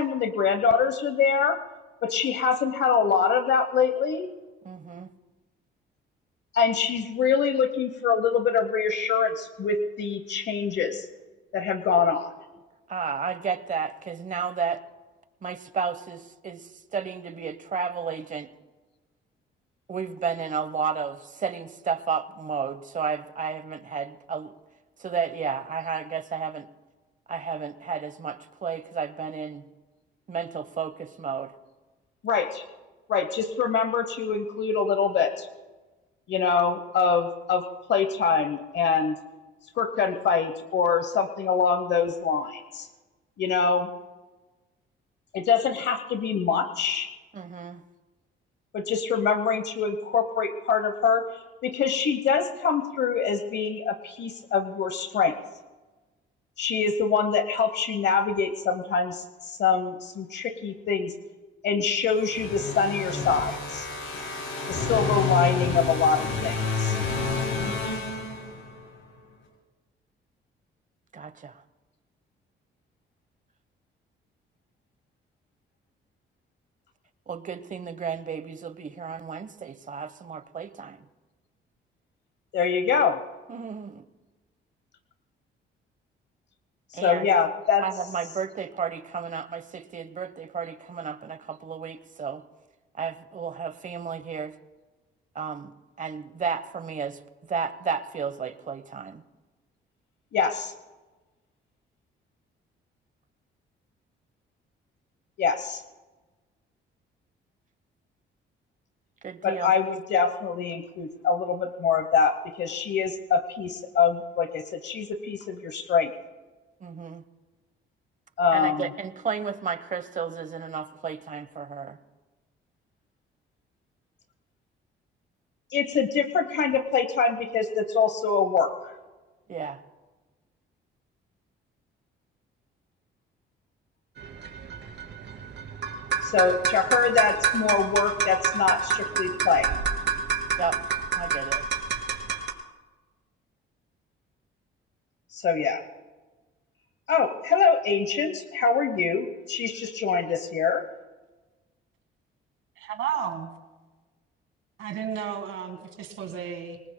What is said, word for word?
when the granddaughters are there, but she hasn't had a lot of that lately. Mm-hmm. And she's really looking for a little bit of reassurance with the changes that have gone on. Ah, I get that, because now that my spouse is, is studying to be a travel agent, we've been in a lot of setting stuff up mode, so I've I haven't had a so that yeah I, I guess I haven't I haven't had as much play because I've been in mental focus mode. Right, right. Just remember to include a little bit, you know, of of playtime and squirt gun fight or something along those lines. You know, it doesn't have to be much. Mm-hmm. But just remembering to incorporate part of her, because she does come through as being a piece of your strength. She is the one that helps you navigate sometimes some some tricky things and shows you the sunnier sides, the silver lining of a lot of things. Gotcha. Well, good thing the grandbabies will be here on Wednesday, so I'll have some more playtime. There you go. So and yeah, that's... I have my birthday party coming up, my sixtieth birthday party coming up in a couple of weeks, so I have, we'll have family here, um, and that for me is that that feels like playtime. Yes. Yes. Good deal. But I would definitely include a little bit more of that because she is a piece of, like I said, she's a piece of your strength. Mm-hmm. Um, and, I get, and playing with my crystals isn't enough playtime for her. It's a different kind of playtime because it's also a work. Yeah. So to her, that's more work, that's not strictly play. Yep, I get it. So yeah. Oh, hello, Ancient. How are you? She's just joined us here. Hello. I didn't know um, if this was a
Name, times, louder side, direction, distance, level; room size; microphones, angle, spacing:
voice 1, 0.0-1.6 2.0-4.3 6.5-11.1 11.5-12.3 32.2-32.6 33.1-35.5 36.3-37.6 37.9-39.2 39.8-42.9 43.4-43.9 45.3-47.1 48.7-51.2 51.6-55.4 56.6-61.1 61.6-63.9 64.7-67.0 82.5-83.2 87.0-87.8 100.3-100.7 105.4-105.8 109.4-116.1 118.4-118.9 125.7-128.7 136.2-139.7 145.3-145.8 147.1-150.8, left 6 dB, 60° left, 1.0 m, -24 dB
voice 2, 4.6-5.1 12.9-14.8 15.4-18.5 19.9-24.5 25.0-26.7 27.3-29.7 30.3-31.5 47.3-47.8 71.1-71.6 77.3-81.0 83.5-84.0 86.9-87.3 87.8-92.4 93.0-94.5 95.3-95.7 96.0-97.2 97.5-99.2 109.2-109.7 116.8-117.2 118.5-122.0 129.5-129.8 140.6-140.8 141.1-141.6, right 6 dB, 40° right, 1.0 m, -32 dB
sound 1, 62.2-68.9, left 4 dB, 80° left, 6.1 m, -29 dB
sound 2, 134.2-142.5, right 6 dB, 60° right, 2.4 m, -28 dB
voice 3, 152.8-153.5 154.8-156.8, right 8 dB, 80° right, 1.9 m, -32 dB
26.0 x 19.5 x 2.2 m
cardioid pair, 90°, 20 cm